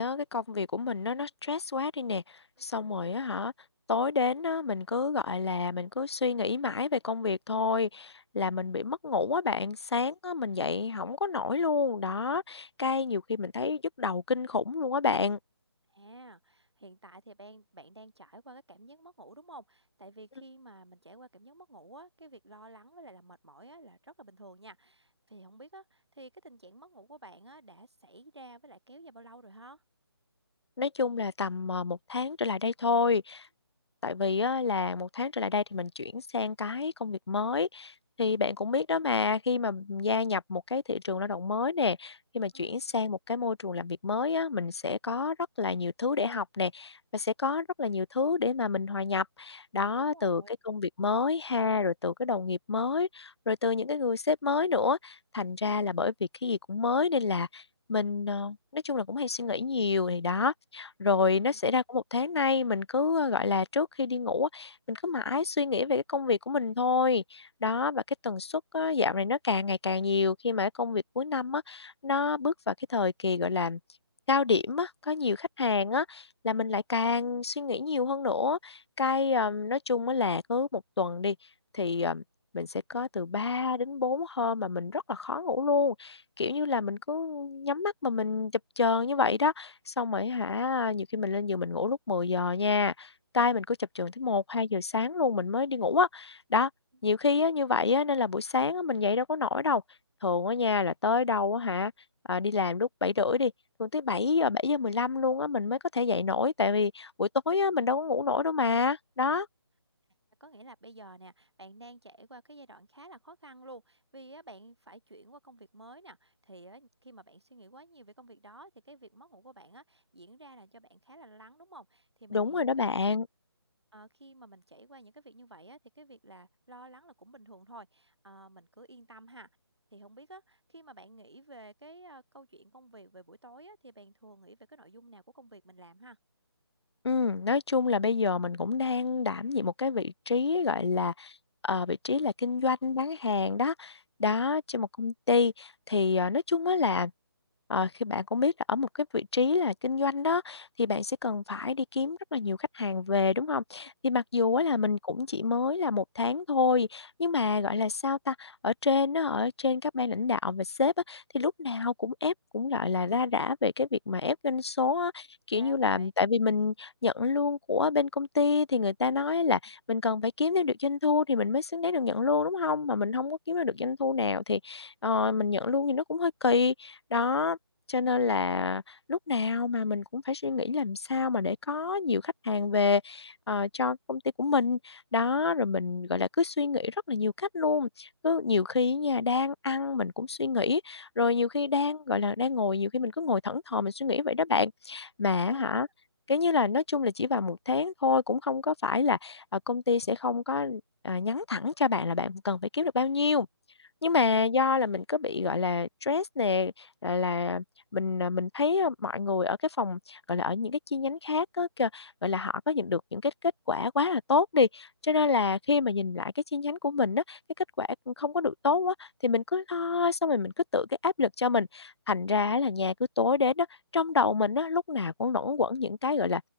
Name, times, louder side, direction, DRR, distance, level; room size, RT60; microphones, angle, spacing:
voice 1, 0.0-2.2 2.6-3.5 3.9-15.4 30.8-33.5 34.0-37.9 38.2-56.1 56.4-57.6 57.9-73.8 74.3-81.4 81.7-82.2 82.5-96.7 97.0-99.8 100.2-101.9 102.3-103.5 103.8-109.5 122.3-123.3 137.0-141.3 141.6-147.1 147.7-177.6 177.9-195.9 196.3-203.5 204.0-207.6 207.9-213.3 213.7-223.7 223.9-226.4, left 4 dB, 80° left, 0.4 m, -28 dB
voice 2, 2.6-3.1 15.9-29.8 42.5-42.8 49.9-50.6 61.3-61.6 110.4-123.0 123.9-129.5 129.9-136.2 154.4-154.7 165.5-166.1 195.3-195.9 204.1-204.4, right 2 dB, 85° right, 7.3 m, -52 dB
open air
figure-of-eight pair, 155°, 14 cm